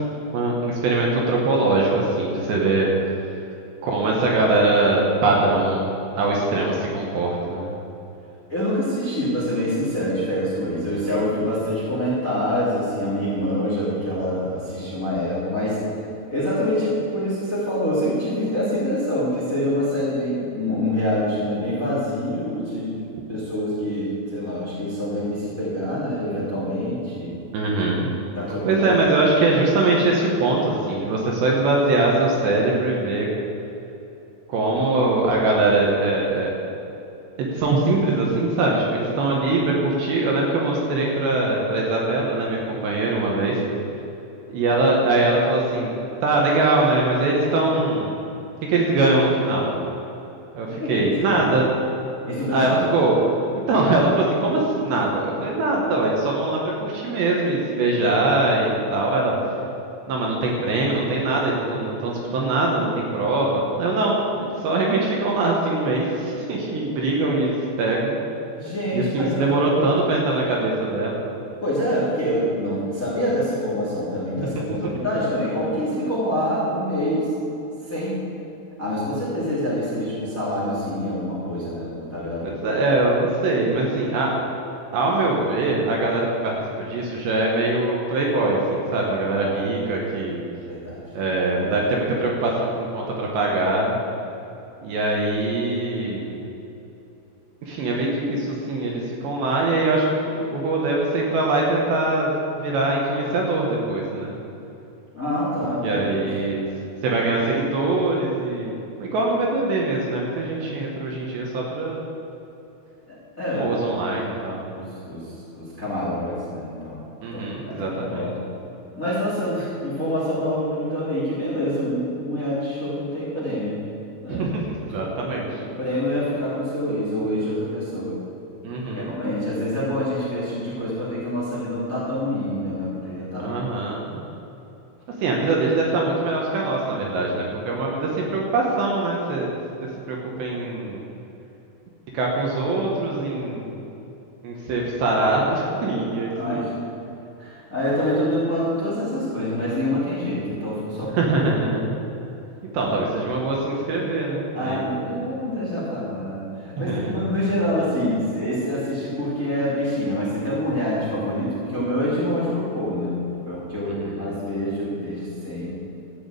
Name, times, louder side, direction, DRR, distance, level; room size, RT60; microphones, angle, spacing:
voice 1, 0.3-2.9 3.8-5.9 6.2-7.7 27.5-28.1 28.7-33.3 34.5-36.5 37.4-43.6 44.5-45.9 46.2-48.2 48.7-49.7 50.5-51.7 52.5-53.2 53.6-59.4 60.1-68.2 68.9-71.1 74.4-74.9 82.4-84.3 84.9-90.4 91.1-94.0 94.8-96.4 97.6-104.3 105.8-106.6 107.0-112.0 113.5-114.7 117.2-118.3 124.3-124.7 124.9-125.6 128.6-129.2 133.4-134.2 135.2-139.5 140.1-141.0 142.1-143.8 144.4-146.7 151.1-151.8 152.7-155.0 156.9-157.2 163.9-164.3, right 2 dB, 70° right, -2 dB, 3.1 m, -22 dB
voice 2, 8.5-15.8 16.3-22.9 23.3-27.4 28.3-29.0 50.8-51.5 52.3-52.8 68.6-69.9 71.6-77.3 77.8-78.2 78.8-82.6 89.3-89.6 90.7-91.0 105.1-106.3 113.1-113.6 114.7-117.0 117.3-117.4 117.8-118.4 118.9-123.8 124.2-124.5 124.9-125.0 125.6-128.1 128.9-133.6 146.3-146.7 147.4-151.2 154.5-165.7, left 1 dB, 25° left, -7 dB, 1.9 m, -26 dB
14.0 x 6.2 x 8.1 m, 2.9 s
omnidirectional pair, 5.9 m